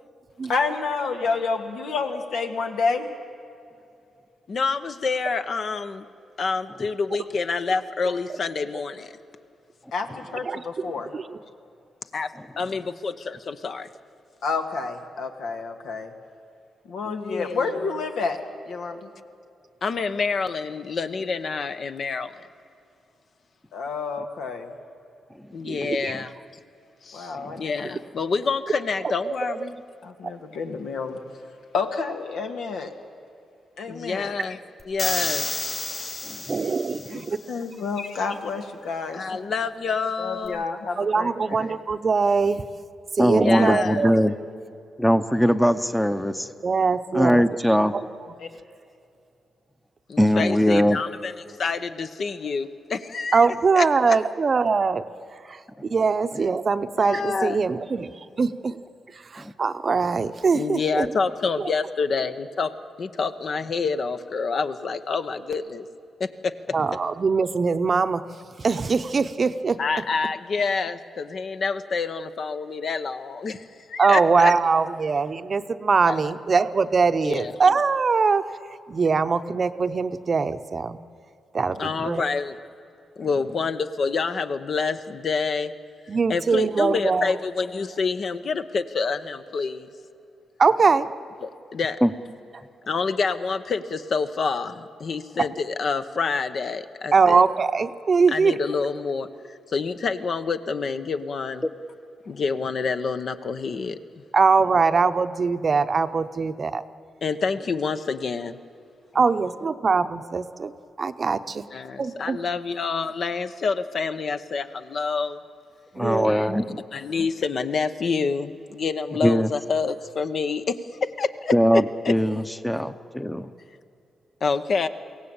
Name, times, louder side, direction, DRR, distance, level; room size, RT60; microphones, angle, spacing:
voice 1, 0.5-3.1 9.9-11.1 14.4-16.1 16.9-18.4 18.7-19.1 23.7-24.7 27.1-27.9 30.0-31.2 31.7-32.9 33.8-34.3 37.1-39.4 40.2-41.8 48.4-48.5, left 4 dB, 80° left, 5 dB, 1.8 m, -29 dB
voice 2, 4.5-6.1 6.4-9.1 12.1-13.9 17.0-17.9 19.8-22.4 25.5-26.3 27.0-29.8 33.9-34.6 34.8-35.5 39.1-40.6 43.3-44.1 50.1-53.5 53.7-54.2 57.0-57.6 60.5-65.9 66.2-66.5 69.8-74.5 76.1-76.3 77.2-77.6 81.8-82.6 83.2-85.7 86.3-89.9 91.4-92.0 92.9-97.4 98.3-101.7 102.3-104.0 107.2-108.6 111.7-115.4 116.2-116.5 116.9-122.1 124.4-124.9, left 4 dB, 55° left, 10 dB, 0.9 m, -27 dB
voice 3, 25.6-26.1 29.3-29.7 36.5-37.4 41.0-42.6 43.2-44.1 46.6-47.4 53.3-55.1 55.5-55.6 55.9-58.8 59.3-61.1 66.7-68.2 68.6-69.8 74.0-78.4 78.9-81.0 81.5-82.2 86.1-87.3 90.6-91.1 97.1-98.5 104.3-106.8 109.1-110.7 111.0-111.6 112.0-112.4 115.9-116.4, right 4 dB, 45° right, 11 dB, 0.7 m, -22 dB
sound 1, 35.0-37.3, left 3 dB, 35° left, 5.4 m, -30 dB
voice 4, 36.2-36.6 43.2-44.3 45.0-46.5 47.1-47.9 50.2-51.0 59.4-59.5 92.0-92.1 101.6-101.7 116.0-116.8 119.2-119.5 121.5-123.5, equal, 5° left, 11 dB, 0.8 m, -21 dB
22.5 x 17.0 x 8.9 m, 2.5 s
cardioid pair, 85°, 0 cm